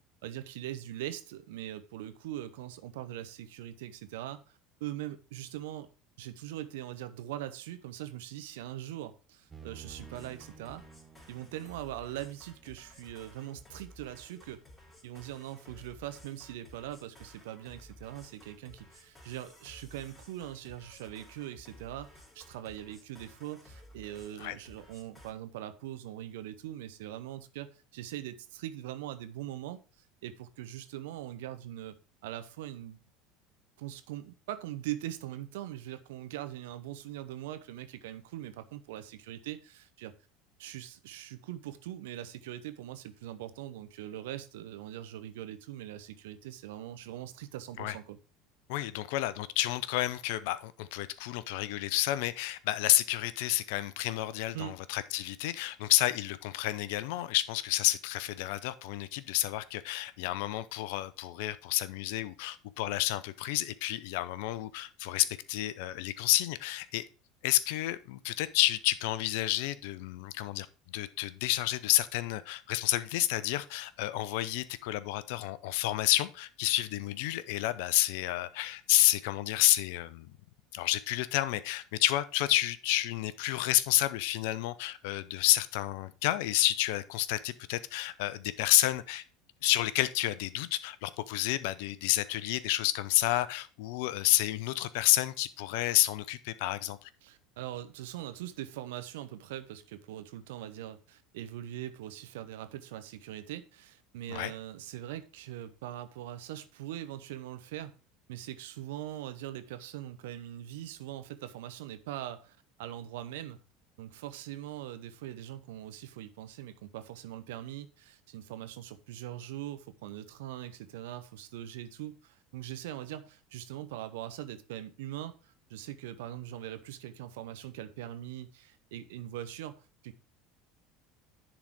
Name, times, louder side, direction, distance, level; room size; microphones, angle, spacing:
voice 1, 0.2-5.9 6.2-10.8 11.3-14.6 15.0-29.8 30.2-33.0 33.8-40.1 40.6-48.2 54.5-54.8 97.2-107.9 108.3-113.6 114.0-130.1, right 13 dB, 70° right, 0.8 m, -42 dB
sound 1, 9.5-13.3, right 6 dB, 25° right, 0.9 m, -53 dB
sound 2, 9.9-25.3, left 1 dB, 15° left, 3.2 m, -55 dB
voice 2, 48.7-67.0 67.4-80.3 80.7-89.2 89.6-97.1 104.3-104.5, left 16 dB, 65° left, 0.5 m, -30 dB
10.0 x 4.0 x 4.7 m
hypercardioid pair, 70°, 0 cm